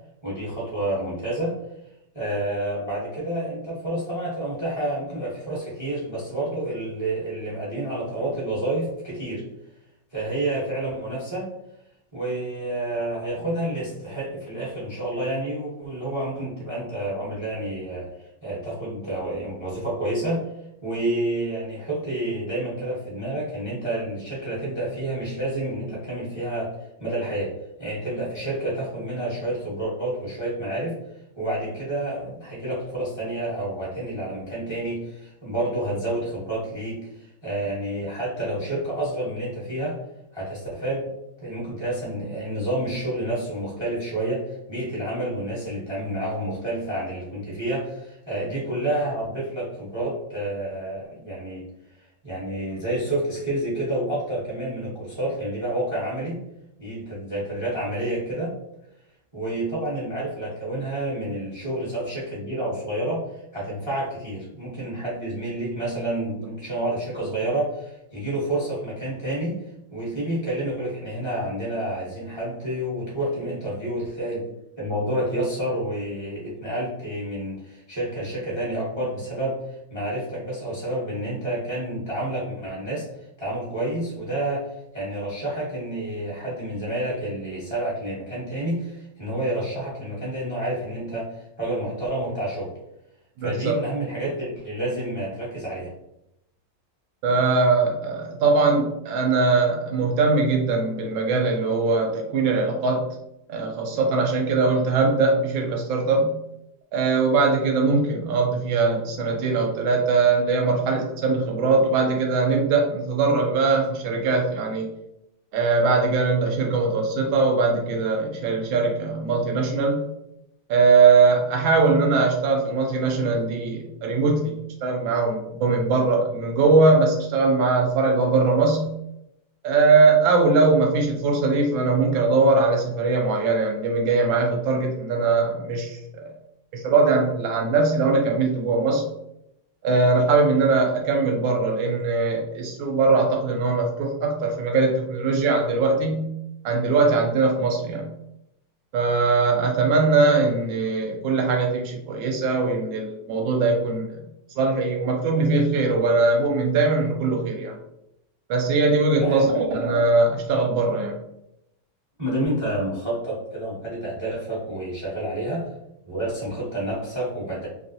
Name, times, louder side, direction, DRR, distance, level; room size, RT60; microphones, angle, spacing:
voice 1, 0.2-1.5 2.1-9.4 10.1-11.5 12.1-18.1 18.4-20.4 20.8-26.7 27.0-27.5 27.8-30.9 31.4-40.0 40.3-41.1 41.4-51.6 52.2-56.4 56.8-58.5 59.3-69.6 69.9-74.4 74.8-79.6 79.9-83.1 83.4-84.7 84.9-92.7 93.4-95.9 159.2-159.5 162.2-165.7 166.0-167.7, right 1 dB, 35° right, -6 dB, 0.4 m, -29 dB
voice 2, 93.4-93.7 97.2-103.1 103.5-106.3 106.9-114.9 115.5-120.1 120.7-124.5 124.8-128.9 129.6-136.0 136.7-139.1 139.8-146.3 146.6-148.1 148.9-154.0 154.5-157.7 158.5-161.1, right 3 dB, 80° right, 2 dB, 1.3 m, -21 dB
3.3 x 2.6 x 2.7 m, 0.82 s
omnidirectional pair, 2.2 m